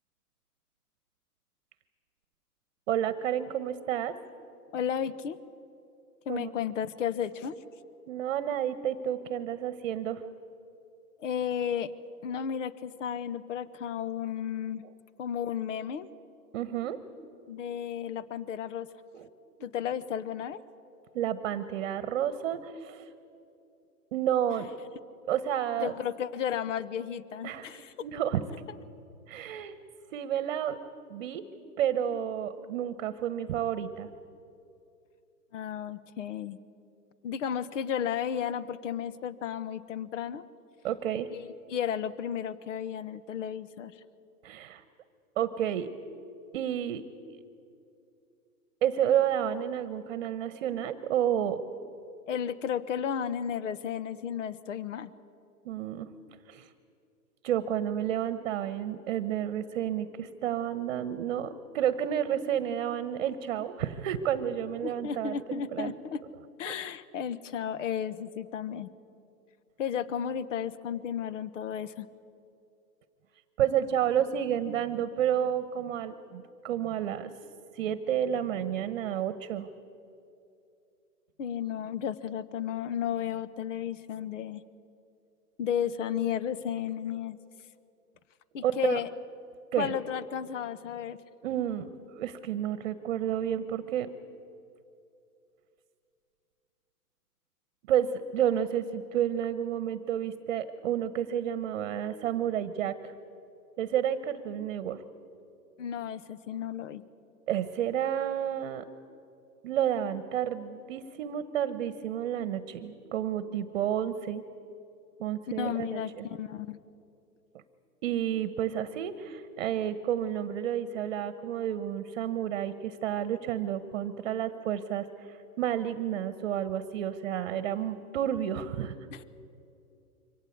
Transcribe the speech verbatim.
Hola Karen, ¿cómo estás? Hola Vicky, ¿qué me ¿Cómo? cuentas? ¿Qué has hecho? No, nadita, ¿y tú qué andas haciendo? Eh, no, mira que estaba viendo por acá un, como un meme Ujú. de la Pantera Rosa. ¿Tú te la viste alguna vez? La Pantera Rosa. No, o Yo sea, creo que yo era más viejita. no, es que sí me la vi, pero nunca fue mi favorita. Ah, ok. Digamos que yo la veía era porque me despertaba muy temprano Ok, y, y era lo primero que veía en el televisor. ok. ¿Y eso lo daban en algún canal nacional o...? Él creo que lo dan en R C N si no estoy mal. mm, Yo cuando me levantaba en, en R C N que estaban dando, no, creo que en R C N daban el chao cuando yo me levantaba temprano. El chavo, ese sí también. Que ya como ahorita descontinuaron todo eso. Pues el chao lo siguen dando, pero como a, como a las siete de la mañana, ocho. Sí, no, yo hace rato no, no veo televisión de, de esa, ni R C N, ni esas. ¿Y Otra, qué, cuál ¿qué? otro alcanzabas a ver? Mm, es que no recuerdo bien porque, pues yo no sé si tú en algún momento viste uno que se llamaba Samurai Jack. Ese era de Cartoon Network. No, ese sí no lo vi. Ese era, lo daban tardísimo, tardísimo en la noche, como tipo once, once de No, la mira noche. que no. Y pues así, eh, como el nombre lo dice, hablaba como de un samurái que estaba luchando contra las fuerzas malignas o algo así, o sea, era turbio.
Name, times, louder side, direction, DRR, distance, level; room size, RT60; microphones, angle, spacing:
voice 1, 2.9-4.1 6.3-6.5 8.1-10.2 16.5-17.0 19.1-19.2 21.1-23.1 24.1-24.7 25.3-25.9 27.4-27.7 28.0-28.4 29.3-29.8 30.1-30.8 31.1-31.4 31.8-34.1 40.8-41.3 44.4-44.8 45.4-45.9 46.5-47.0 48.8-51.6 55.6-56.1 56.5-56.7 57.4-66.0 66.7-66.8 73.6-77.3 77.7-79.7 88.6-89.0 89.7-89.9 91.4-94.1 97.9-103.1 103.8-105.0 107.5-108.8 109.6-114.4 115.2-116.2 118.0-128.9, right 10 dB, 40° right, 12 dB, 1.2 m, -30 dB
voice 2, 4.7-5.4 6.3-7.6 11.2-11.9 12.2-14.8 15.2-16.1 17.5-18.9 19.6-20.6 25.8-28.1 35.5-36.6 37.2-40.4 41.3-43.9 52.3-55.1 64.8-66.2 66.6-68.9 69.8-72.1 81.4-84.6 85.6-87.4 88.5-89.1 89.8-91.2 105.8-107.0 115.6-116.8 129.1-129.2, left 8 dB, 50° left, 16 dB, 1.2 m, -33 dB
24.5 x 17.5 x 8.6 m, 2.6 s
hypercardioid pair, 145°, 47 cm